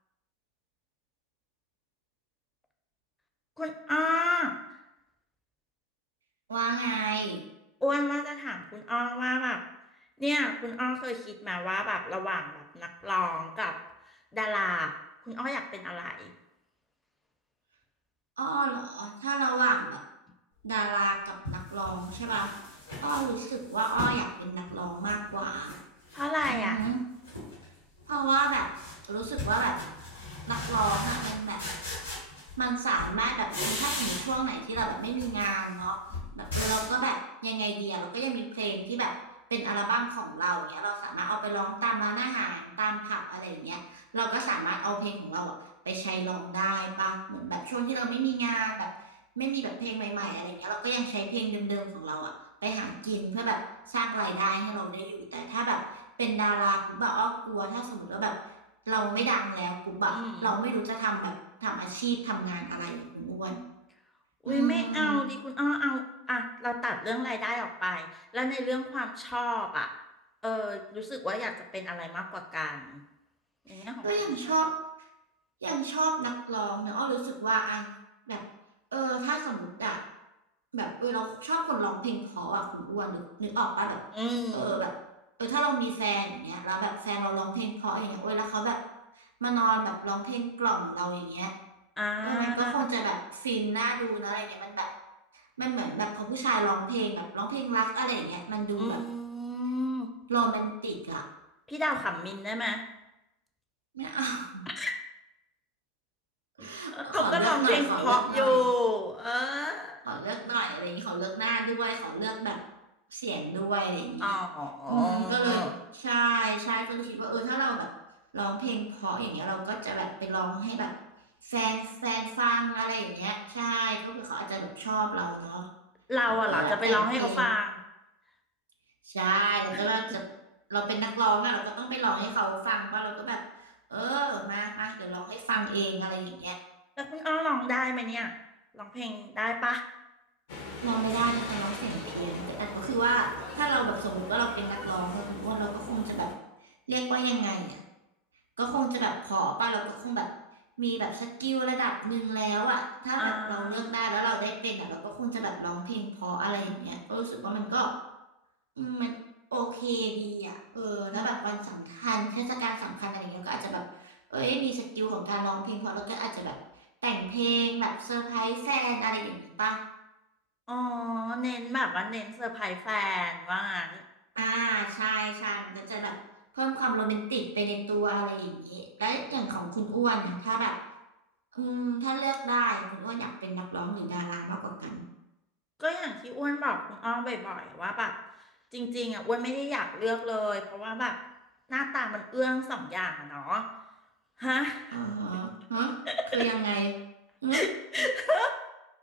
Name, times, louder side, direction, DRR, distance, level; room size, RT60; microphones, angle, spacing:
voice 1, 3.6-4.5 7.8-9.6 10.2-13.7 14.3-14.9 15.2-16.3 26.1-26.8 60.1-60.5 64.4-66.0 66.3-68.1 68.3-69.9 70.4-73.0 73.7-74.1 84.1-84.8 92.0-92.9 98.8-100.1 101.7-102.8 104.8-105.0 106.6-110.2 114.2-115.8 126.1-127.7 129.7-129.9 137.0-138.3 138.7-139.8 153.2-154.4 157.4-157.7 161.1-161.6 170.7-174.0 185.8-188.1 188.7-191.1 191.7-193.6 194.4-195.0 196.1-196.2 197.5-198.6, left 1 dB, 10° left, 4 dB, 0.4 m, -31 dB
voice 2, 6.5-7.4 18.4-20.0 20.6-22.5 23.0-25.8 26.5-27.0 28.1-28.6 29.1-29.7 30.5-31.6 32.6-36.0 36.3-39.1 39.5-45.5 45.9-48.9 49.4-52.3 52.6-53.6 53.9-58.3 58.9-60.1 60.4-61.3 61.6-63.6 64.5-65.2 73.7-74.7 75.6-77.9 78.3-78.4 78.9-80.0 80.7-84.0 84.5-84.9 85.4-88.8 89.4-91.5 92.2-94.9 95.6-99.0 100.3-101.2 103.9-104.6 106.6-108.7 110.1-112.6 113.1-114.4 114.9-115.7 115.9-117.9 118.3-120.9 121.4-125.7 126.3-127.5 129.1-130.2 130.7-136.5 140.8-143.3 143.5-146.3 146.9-147.8 148.6-150.2 150.8-157.9 158.8-159.1 159.5-166.5 167.0-169.8 174.4-176.1 176.5-180.7 181.5-185.1 194.9-196.0 196.3-196.9 197.4-197.7, right 4 dB, 85° right, 3 dB, 0.3 m, -30 dB
sound 1, 20.8-20.9 21.4-24.3 24.7-25.8 26.1-26.9 27.2-27.7 28.0-32.7 33.0-34.5 34.7-37.0, left 2 dB, 90° left, 0.9 m, -38 dB
sound 2, 140.5-146.3, left 3 dB, 70° left, 0.5 m, -40 dB
2.3 x 2.0 x 3.8 m, 0.90 s
figure-of-eight pair, 80°, 0 cm